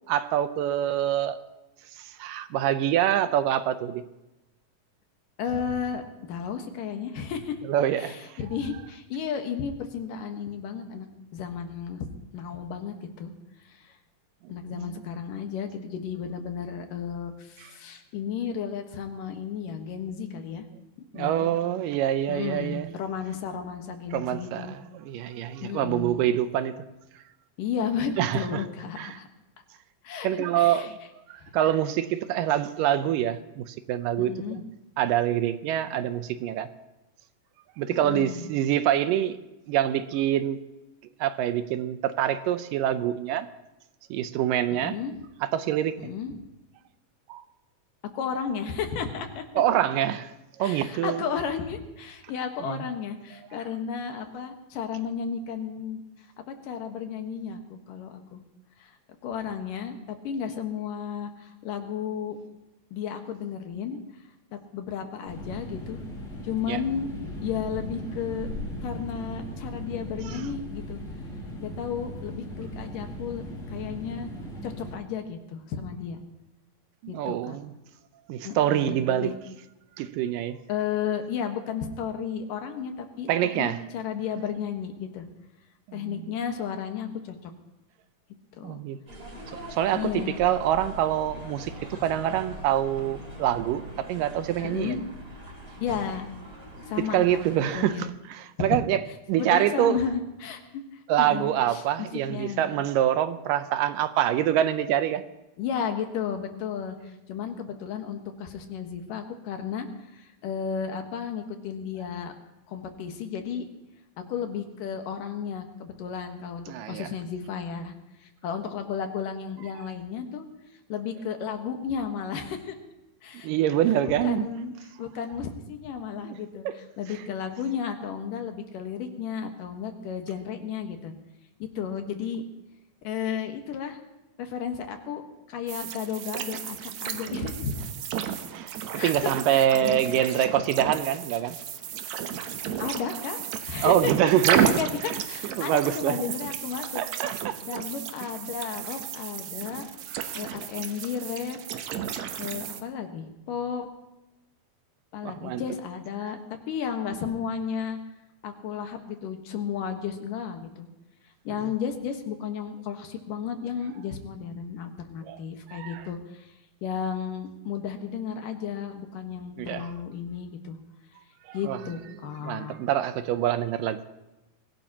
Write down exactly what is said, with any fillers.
Atau ke bahagia atau ke apa tuh, Di? Eee, galau sih kayaknya. Galau ya? Jadi, iya ini percintaan ini banget anak zaman now banget gitu. Anak zaman sekarang aja gitu. Jadi benar-benar uh, ini relate sama ini ya Gen Z kali ya. Oh iya iya hmm, iya iya. Romansa romansa Gen Z. Romansa. Iya iya iya. Wah, hmm. buku kehidupan itu. Iya betul. Kan kalau kalau musik itu kan eh lagu, lagu ya, musik dan lagu hmm. itu kan ada liriknya, ada musiknya kan. Berarti kalau di, di Ziva ini yang bikin apa ya, bikin tertarik tuh si lagunya, si instrumennya, hmm. atau si liriknya? Hmm. Aku orangnya. Oh, orangnya? Oh gitu. Aku orangnya. Ya aku oh. orangnya. Karena apa? Cara menyanyikan, apa cara bernyanyinya aku kalau aku. Aku orangnya, tapi nggak semua lagu dia aku dengerin, beberapa aja gitu. Cuman yeah. ya lebih ke karena cara dia bernyanyi gitu. Gak tahu, lebih klik aja aku kayaknya cocok aja gitu sama dia. Gitu. Oh, kan. Story di balik gitunya ya? Uh, ya bukan story orangnya tapi tekniknya, cara dia bernyanyi gitu. Tekniknya, suaranya aku cocok. Gitu. Oh, gitu. So, soalnya aku hmm. tipikal orang kalau musik itu kadang-kadang tahu lagu tapi nggak tahu siapa nyanyiin. Ya, sama. Tipikal gitu. Karena kan ya, dicari tuh lagu apa musiknya yang bisa mendorong perasaan apa gitu kan yang dicari kan? Ya gitu, betul. Cuman kebetulan untuk kasusnya Ziva aku karena eh, apa ngikutin dia kompetisi jadi aku lebih ke orangnya kebetulan kalau untuk nah, kasusnya iya. Ziva ya. Kalau untuk lagu-lagu yang yang lainnya tuh lebih ke lagunya malah. Iya benar kan? Bukan, bukan musisinya malah gitu. Lebih ke lagunya atau enggak lebih ke liriknya atau enggak ke genre-nya gitu. Itu jadi eh, itulah referensi aku kayak gado-gado acak aja gitu. Tapi nggak sampai genre kosidahan kan? Enggak kan? Ada kan? Oh gitu. Bagus lah. Genre aku masuk. Dangdut ada, rock ada, R and B, rap, apa lagi? Pop, apa lagi? Oh, jazz ada. Tapi yang nggak semuanya aku lahap gitu. Semua jazz enggak gitu. Yang jazz jazz bukan yang klasik banget, yang jazz modern, alternatif kayak gitu. Yang mudah didengar aja, bukan yang terlalu yeah. ini gitu. Gitu. Oh, mantap. Ntar aku coba denger lagu.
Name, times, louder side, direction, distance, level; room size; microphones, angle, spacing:
voice 1, 0.1-1.4 2.1-4.0 5.5-5.6 7.7-8.4 14.4-15.0 21.1-22.9 24.1-26.8 28.2-28.6 29.0-29.2 30.2-31.0 31.3-34.3 35.0-36.7 37.8-39.4 39.7-40.6 41.2-43.5 44.1-45.0 45.4-46.0 47.3-47.4 49.6-50.3 50.6-51.2 52.6-52.9 66.7-66.8 70.3-70.4 77.0-77.7 78.3-79.3 80.0-80.6 83.3-83.8 85.9-86.3 88.6-89.0 89.7-95.0 97.0-99.0 99.3-100.0 101.1-105.2 116.7-117.1 123.4-124.5 126.2-126.4 126.7-126.8 138.1-138.3 138.5-141.6 143.8-144.9 145.5-146.3 147.0-147.6 150.1-150.4 155.2-155.6 161.6-161.7 165.3-165.4 165.7-166.0 169.6-169.9 171.5-171.8 172.4-174.0, right 11 dB, 85° right, 2.4 m, -25 dB
voice 2, 5.4-7.6 8.0-11.1 11.3-12.1 12.3-13.3 13.8-13.9 14.5-20.6 21.1-21.3 22.3-24.7 25.6-26.3 27.6-29.3 30.0-30.9 34.2-34.6 37.9-38.5 44.7-45.1 46.0-46.3 48.1-49.4 50.6-56.0 56.5-58.4 58.8-58.9 59.2-62.4 62.9-64.0 64.5-66.0 66.4-67.1 67.4-68.5 68.8-71.0 71.6-73.4 73.7-74.3 74.6-76.2 77.1-77.6 78.4-79.3 80.7-85.3 85.9-87.5 88.5-88.8 89.9-90.4 94.6-95.0 95.8-96.3 96.9-98.1 98.6-98.7 99.4-100.8 101.2-101.8 102.3-102.6 105.6-109.9 110.1-112.3 112.7-113.6 114.2-117.9 118.2-120.4 120.9-122.8 123.2-123.5 124.2-124.7 125.0-131.1 131.6-132.4 133.0-134.0 134.4-135.2 135.5-137.9 138.9-140.0 140.3-140.5 142.8-143.4 143.7-144.3 144.6-147.3 147.6-149.9 150.3-151.6 152.4-153.9 155.1-156.4 156.7-158.0 158.4-160.9 161.4-166.5 166.8-170.8 171.5-172.8, left 7 dB, 80° left, 3.0 m, -33 dB
sound 1, 65.3-75.0, equal, 30° left, 5.3 m, -38 dB
sound 2, 89.1-97.8, equal, 30° right, 3.8 m, -42 dB
sound 3, 135.7-152.8, right 9 dB, 70° right, 2.0 m, -32 dB
23.5 x 16.5 x 2.9 m
omnidirectional pair, 3.8 m